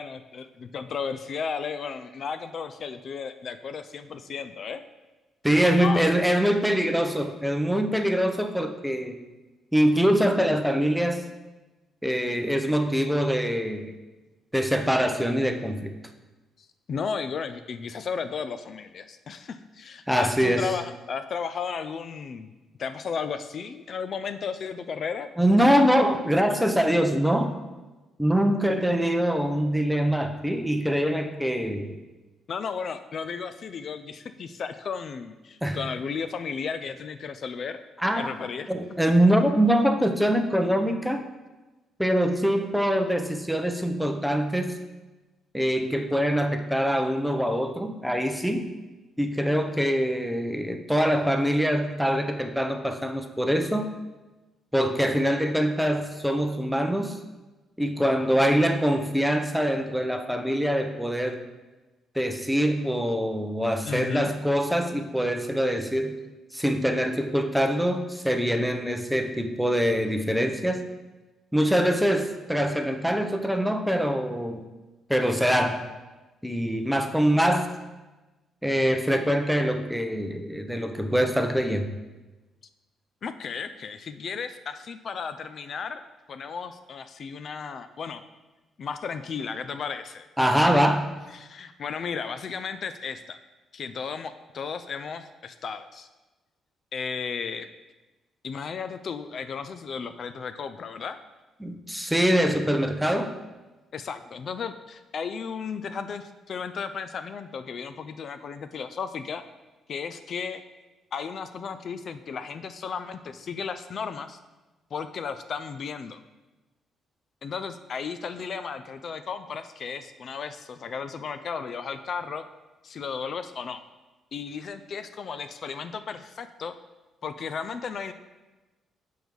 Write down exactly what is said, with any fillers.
Bueno, controversial, ¿eh? Bueno, nada controversial, yo estoy de, de acuerdo cien por ciento, ¿eh? Sí, es muy, es, es muy peligroso, es muy peligroso porque incluso hasta las familias eh, es motivo de, de separación y de conflicto. No, y bueno, y quizás sobre todo en las familias. Así es. Traba- ¿Has trabajado en algún... ¿Te ha pasado algo así en algún momento así de tu carrera? No, no, gracias a Dios, no. Nunca he tenido un dilema así y créeme que... No, no, bueno, no digo así, digo quizás quizá con, con algún lío familiar que ya tenido que resolver. ¿Me Ah, refería? eh, no, no por cuestión económica, pero sí por decisiones importantes eh, que pueden afectar a uno o a otro, ahí sí, y creo que toda la familia tarde que temprano pasamos por eso, porque al final de cuentas somos humanos y cuando hay la confianza dentro de la familia de poder decir o, o hacer las Ujú. cosas y podérselo decir sin tener que ocultarlo, se vienen ese tipo de diferencias. Muchas veces trascendentales, otras no, pero, pero se dan. Y más con más eh, frecuente de lo que, de lo que puede estar creyendo. Ok, ok. Si quieres, así para terminar, ponemos así una, bueno, más tranquila, ¿qué te parece? Ajá, va. Bueno, mira, básicamente es esta, que todo hemo- todos hemos estado. Eh, imagínate tú, eh, conoces los los carritos de compra, ¿verdad? Sí, de supermercado. Exacto. Entonces, hay un interesante experimento de pensamiento que viene un poquito de una corriente filosófica, que es que hay unas personas que dicen que la gente solamente sigue las normas porque las están viendo. Entonces, ahí está el dilema del carrito de compras, que es una vez lo sacas del supermercado, lo llevas al carro, si lo devuelves o no. Y dicen que es como el experimento perfecto, porque realmente no hay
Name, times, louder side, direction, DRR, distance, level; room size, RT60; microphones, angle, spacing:
voice 1, 0.0-4.8 5.6-6.1 16.6-22.5 22.8-25.3 32.5-37.8 38.1-38.7 63.9-64.3 83.2-86.0 86.3-88.2 88.8-90.3 91.3-93.4 93.7-96.1 96.9-97.7 98.4-101.2 103.9-109.4 109.9-110.6 111.1-114.4 114.9-116.2 117.4-122.4 122.8-123.8 124.3-126.7 127.2-128.1, left 6 dB, 55° left, 10 dB, 0.4 m, -34 dB
voice 2, 5.4-9.2 9.7-11.2 12.0-13.9 14.5-15.9 20.1-20.7 25.4-27.5 28.2-32.0 35.6-35.8 38.0-38.3 38.7-41.3 42.0-44.8 45.5-48.7 49.2-53.9 54.7-57.2 57.8-61.4 62.1-66.2 66.5-70.8 71.5-74.6 75.1-75.8 76.4-77.7 78.6-81.9 90.4-91.0 101.6-103.3, equal, ahead, 6 dB, 0.7 m, -24 dB
6.2 x 4.6 x 5.2 m, 1.1 s
cardioid pair, 90°, 0 cm